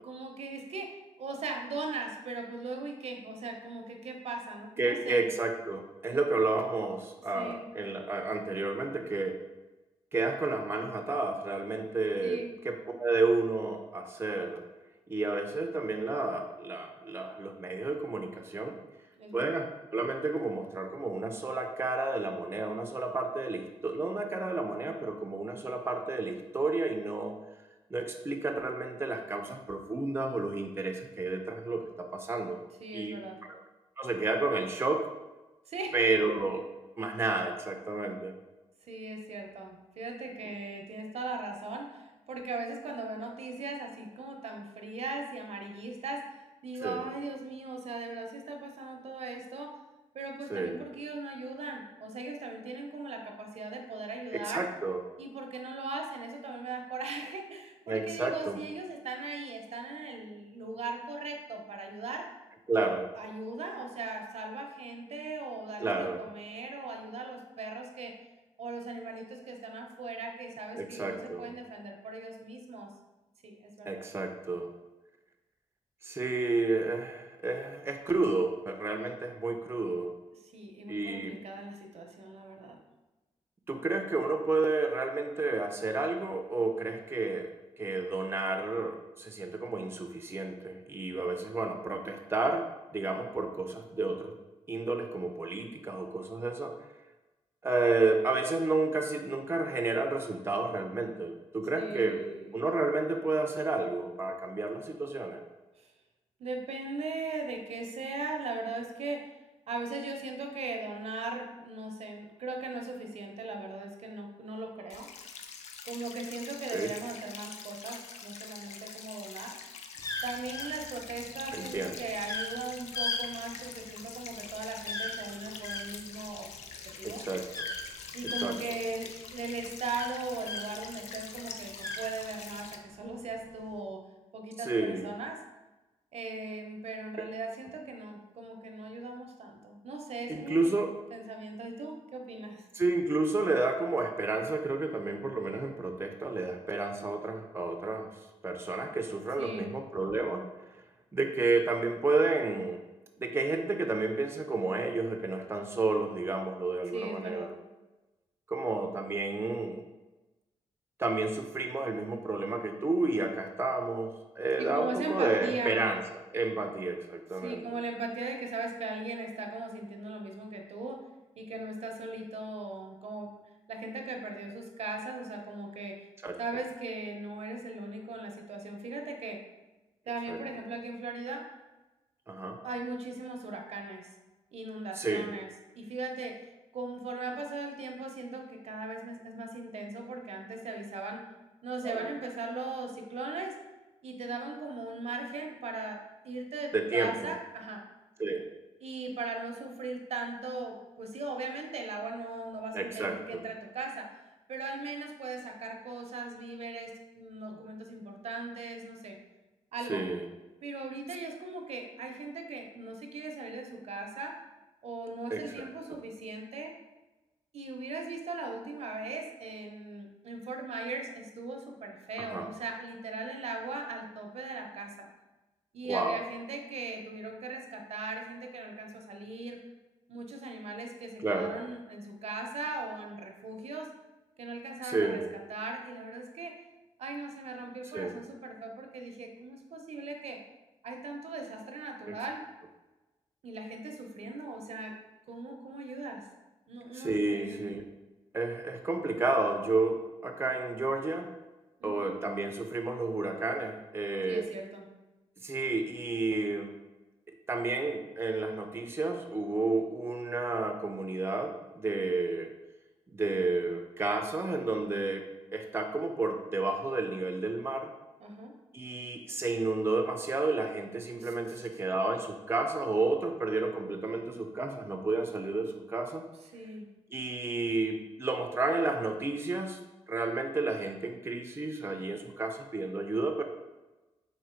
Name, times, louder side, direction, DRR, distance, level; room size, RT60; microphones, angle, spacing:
voice 1, 0.0-5.3 6.1-6.2 7.3-7.6 12.2-12.5 19.2-19.6 32.8-33.4 35.7-35.9 38.8-49.7 50.1-54.7 55.2-62.3 63.1-68.1 68.6-72.9 73.4-74.1 80.5-82.8 101.7-102.6 105.8-105.9 106.4-109.3 109.7-115.1 115.8-119.6 120.2-126.5 127.0-127.2 128.1-134.0 134.3-135.4 136.1-140.7 141.1-142.6 149.4-149.7 156.9-157.5 164.6-165.8 167.4-171.0 171.4-173.3 173.7-176.1 176.4-179.4 180.1-181.5 182.6-184.1 184.5-185.5 185.8-191.2 191.6-193.6 194.0-196.0 196.2-197.8 198.8-204.1 204.5-209.2 209.7-210.0 210.6-214.4 214.8-216.7 217.5-225.1 225.7-229.6 230.1-233.9 234.4-236.6 237.0-240.4 240.8-242.4 243.4-244.9 245.3-246.2 246.7-247.7 251.8-252.2 254.3-254.9 268.2-268.5 271.2-271.7 276.5-276.9, right 3 dB, 70° right, 4 dB, 0.7 m, -39 dB
voice 2, 4.8-9.4 10.1-14.6 15.1-18.8 19.3-19.7 19.9-27.3 27.9-32.6 32.9-33.2 33.5-33.6 34.0-35.1 35.9-36.6 37.0-38.3 46.8-47.0 50.5-50.8 54.4-55.0 57.9-58.6 62.7-63.1 65.8-66.2 70.8-71.5 73.9-74.7 76.0-80.1 80.9-81.3 83.7-87.5 87.8-92.6 92.9-94.3 94.7-96.7 97.6-102.2 102.5-105.4 116.7-116.9 121.5-121.9 127.0-127.4 128.4-128.6 134.6-135.1 140.3-140.9 142.7-148.1 148.4-150.4 151.1-152.8 153.2-157.5 158.5-159.8 161.0-166.0 166.3-167.6 176.2-176.3 180.3-180.4 182.3-182.6 185.0-185.3 191.8-192.1 196.7-197.1 198.2-198.4 202.7-203.4 209.9-210.3 215.3-215.7 222.2-222.5 225.8-226.2 231.2-231.5 234.8-235.3 237.9-238.1 242.1-242.2 246.9-247.9 248.3-251.3 251.8-254.4 255.4-256.7 257.5-262.5 263.1-265.2 265.5-267.9 268.7-276.2 277.1-279.8 280.1-283.4, right 3 dB, 20° right, 4 dB, 0.5 m, -31 dB
sound 1, 114.9-132.8, left 6 dB, 90° left, 0.4 m, -45 dB
sound 2, 120.0-131.0 131.3-132.7 133.4-133.7, left 2 dB, 30° left, 0.6 m, -37 dB
3.8 x 2.7 x 4.4 m, 1.1 s
cardioid pair, 80°, 11 cm